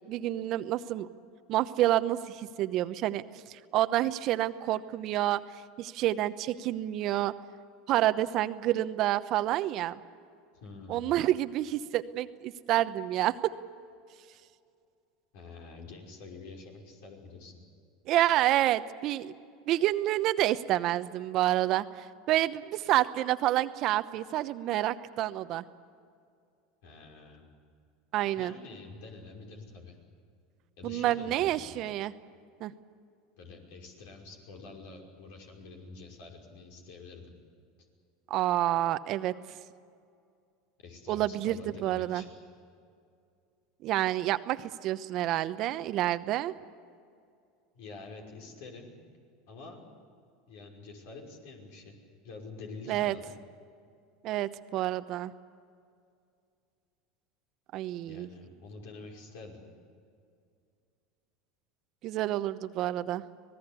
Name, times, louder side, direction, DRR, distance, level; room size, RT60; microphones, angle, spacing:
voice 1, 0.1-1.1 1.5-7.3 7.9-10.0 10.9-13.5 18.1-19.3 19.7-25.6 28.1-28.5 30.8-32.1 32.6-32.7 38.3-39.4 41.1-42.2 43.8-46.5 52.9-53.1 54.2-55.3 57.7-58.3 62.0-63.2, right 14 dB, 55° right, 13 dB, 0.9 m, -28 dB
voice 2, 10.6-11.2 15.3-17.6 26.8-27.4 28.4-30.0 30.8-31.6 33.4-37.3 40.8-42.3 47.7-48.9 49.5-49.8 50.5-51.9 52.2-53.4 58.1-59.6, left 3 dB, 70° left, 1 dB, 5.6 m, -47 dB
26.0 x 19.0 x 8.3 m, 2.3 s
hypercardioid pair, 90°, 0 cm